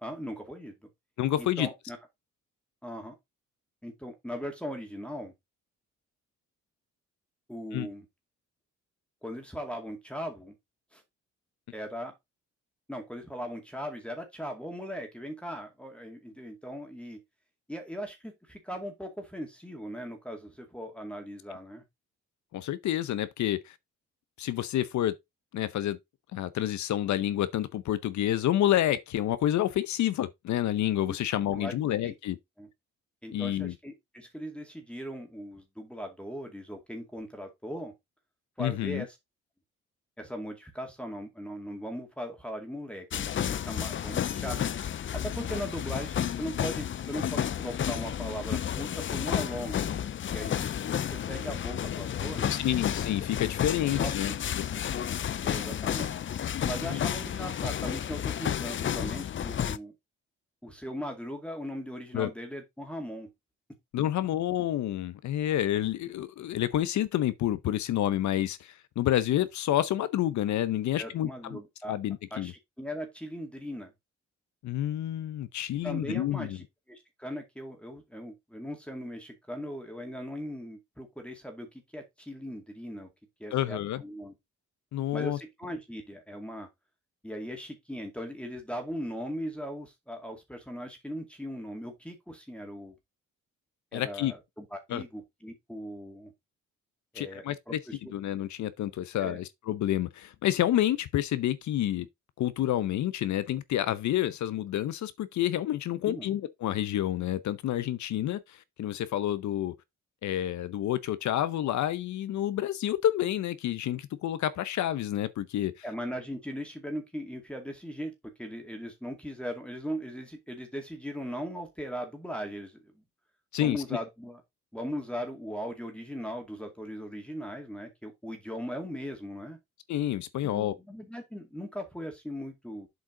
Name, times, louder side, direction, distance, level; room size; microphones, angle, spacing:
voice 1, 0.0-0.7 1.4-2.0 2.8-3.2 3.8-5.3 7.5-8.1 9.2-10.5 10.9-11.0 11.7-12.1 12.9-17.2 17.7-21.8 31.1-31.2 31.5-31.7 32.0-32.1 32.6-32.7 33.2-37.9 38.6-39.2 40.2-44.6 45.1-49.8 50.3-50.7 51.0-52.6 53.9-54.3 54.7-54.8 55.4-56.1 56.6-59.9 60.6-63.3 71.0-72.0 72.3-73.9 75.8-83.1 83.4-84.3 85.1-86.7 87.2-92.9 93.9-96.3 97.1-98.0 99.2-99.4 106.1-106.3 115.8-123.0 123.6-124.4 124.7-129.6 130.4-132.9, equal, 5° left, 2.3 m, -39 dB
voice 2, 1.2-1.7 7.7-7.9 22.5-23.7 24.4-25.2 25.5-26.0 26.3-32.4 33.3-33.7 38.6-39.0 52.5-54.7 56.6-57.0 62.1-62.3 63.9-71.6 71.9-72.5 74.6-76.6 83.5-84.0 84.9-85.4 93.9-94.3 94.9-95.0 97.2-97.8 98.1-102.1 102.4-109.7 110.2-115.8 123.5-123.8 129.9-130.7, left 12 dB, 70° left, 0.8 m, -29 dB
sound 1, 43.1-59.8, left 9 dB, 40° left, 0.6 m, -31 dB
7.8 x 5.0 x 3.8 m
cardioid pair, 90°, 30 cm